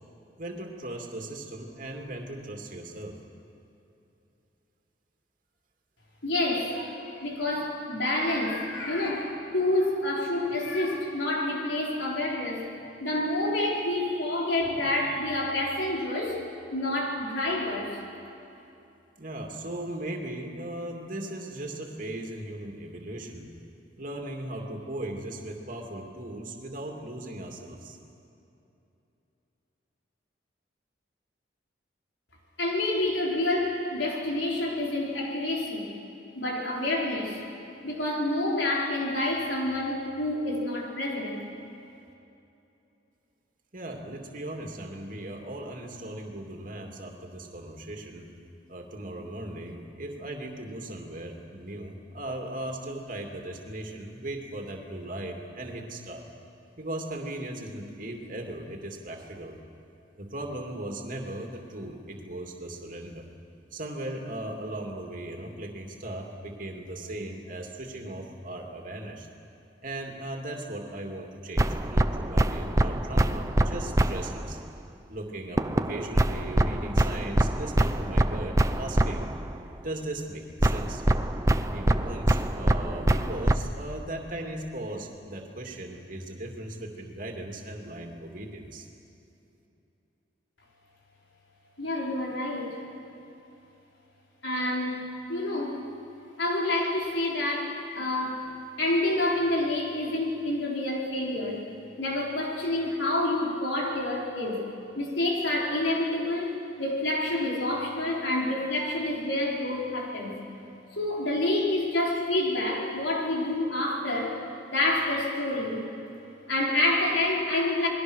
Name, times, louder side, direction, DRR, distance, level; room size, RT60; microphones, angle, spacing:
voice 1, 0.4-3.1 19.2-23.5 24.0-28.0 43.7-48.3 48.7-56.2 56.8-59.6 60.2-63.2 63.7-69.3 69.8-74.6 75.1-79.3 79.8-81.0 81.7-88.9, right 1 dB, 45° right, 1 dB, 2.7 m, -38 dB
voice 2, 6.2-12.6 13.0-16.4 16.7-18.0 32.6-35.9 36.3-37.4 37.8-41.5 91.8-92.8 94.4-95.0 95.3-95.8 96.4-98.5 98.8-101.7 102.0-104.6 105.0-110.4 110.9-114.4 114.7-115.8 116.5-117.9, left 1 dB, 85° left, -2 dB, 4.5 m, -28 dB
sound 1, 71.6-74.4 75.6-79.4 80.6-83.5, right 1 dB, 15° right, 0.7 m, -24 dB
28.5 x 21.0 x 6.5 m, 2.9 s
head